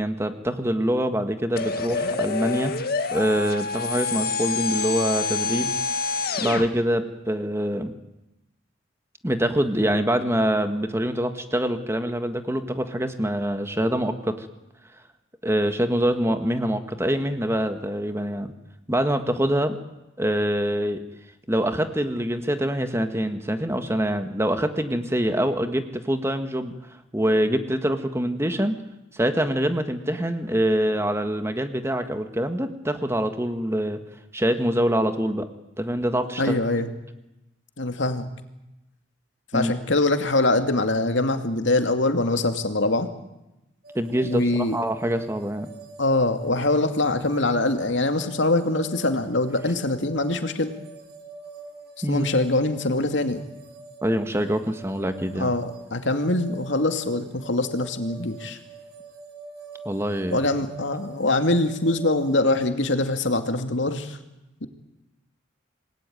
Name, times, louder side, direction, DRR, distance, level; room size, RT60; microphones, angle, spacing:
voice 1, 0.0-2.7 3.1-5.7 6.4-7.9 9.2-14.5 15.4-18.5 18.9-19.8 20.2-21.0 21.5-26.7 27.1-28.8 29.1-34.0 34.3-35.5 35.8-36.6 39.5-39.7 43.9-44.4 44.7-45.7 52.0-52.3 54.0-55.5 59.8-60.4, equal, 15° right, 8 dB, 1.7 m, -25 dB
sound 1, 1.5-6.7, left 4 dB, 50° left, 2.2 m, -27 dB
voice 2, 36.4-36.9 37.8-38.3 39.5-43.1 44.2-44.8 46.0-50.7 52.1-53.4 55.4-58.6 60.3-64.2 64.6-64.7, left 2 dB, 70° left, 7 dB, 2.5 m, -23 dB
sound 2, 43.8-62.4, right 4 dB, 55° right, 7.1 m, -44 dB
27.5 x 20.5 x 9.3 m, 0.94 s
head